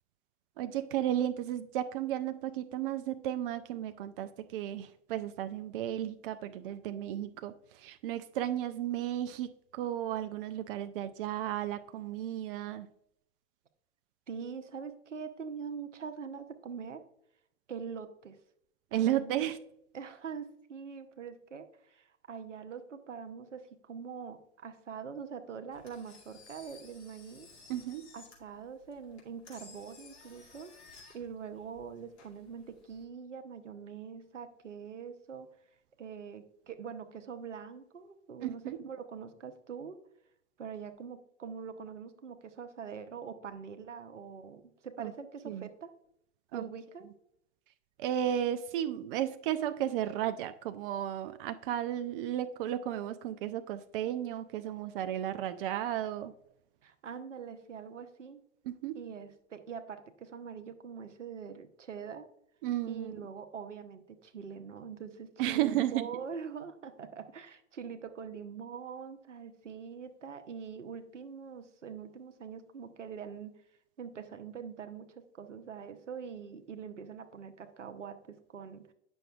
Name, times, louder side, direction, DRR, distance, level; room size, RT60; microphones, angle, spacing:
voice 1, 0.6-12.9 18.9-19.6 27.7-28.1 38.4-38.8 45.0-45.1 45.5-45.7 46.5-46.6 48.0-56.3 58.7-59.0 62.6-63.1 65.4-66.1, right 11 dB, 50° right, 10 dB, 0.5 m, -34 dB
voice 2, 14.3-17.0 17.7-18.4 18.9-19.4 19.9-27.5 28.1-35.5 36.0-40.0 40.6-45.9 46.5-47.1 56.8-58.4 58.9-62.3 62.9-73.6 74.0-78.9, right 6 dB, 80° right, 9 dB, 0.8 m, -44 dB
Engine, 25.7-33.0, left 4 dB, 60° left, 2.4 m, -56 dB
8.9 x 6.1 x 2.3 m, 0.74 s
figure-of-eight pair, 90°, 36 cm